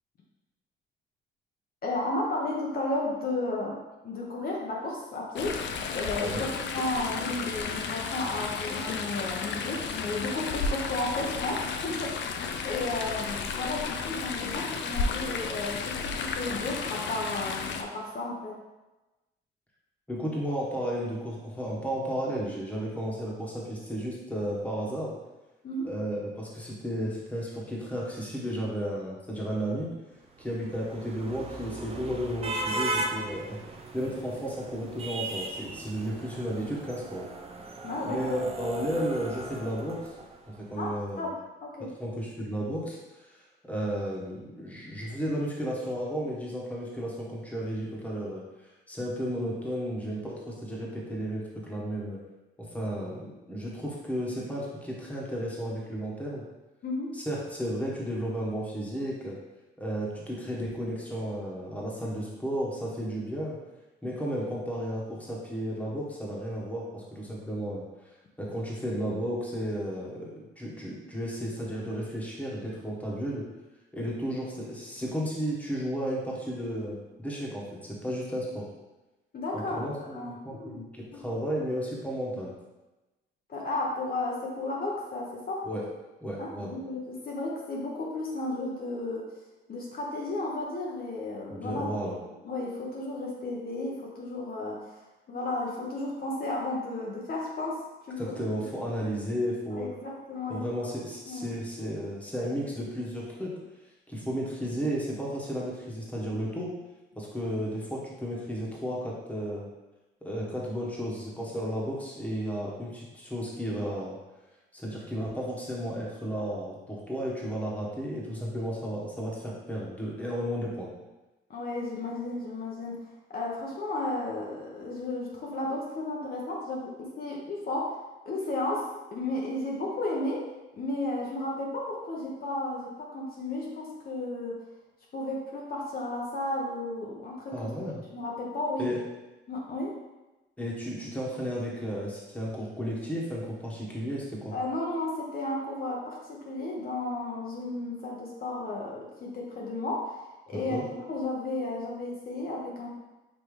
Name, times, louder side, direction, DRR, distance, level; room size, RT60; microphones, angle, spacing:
voice 1, 1.8-5.6 5.9-6.5 6.7-12.3 12.6-18.6 25.6-25.9 37.8-38.4 40.8-41.3 41.6-41.9 56.8-57.2 79.3-79.8 80.1-81.2 83.5-85.6 86.4-89.3 89.7-91.9 92.4-94.8 95.3-97.8 98.1-98.4 99.7-100.9 101.3-101.5 121.5-123.0 123.3-130.5 130.7-134.6 135.1-138.9 139.5-139.9 144.5-152.9, left 2 dB, 50° left, -3 dB, 0.9 m, -33 dB
Chatter / Stream, 5.4-17.8, left 5 dB, 65° left, 0.5 m, -33 dB
voice 2, 20.1-25.1 25.8-29.9 30.4-37.3 38.0-40.0 40.6-41.3 42.0-43.0 43.6-48.4 48.9-52.2 52.6-56.4 57.1-59.3 59.8-63.6 64.0-67.8 68.4-73.4 73.9-78.7 79.5-82.5 85.6-85.8 86.2-86.7 91.5-92.1 98.2-99.9 100.5-103.5 104.1-106.7 107.1-109.7 110.2-114.2 114.7-120.9 137.5-138.0 138.8-139.0 140.6-144.5 150.5-150.8, equal, 5° left, -4 dB, 1.3 m, -33 dB
sound 1, 30.3-40.6, right 2 dB, 30° right, 0.6 m, -37 dB
5.4 x 2.9 x 3.2 m, 1.1 s
cardioid pair, 90°, 20 cm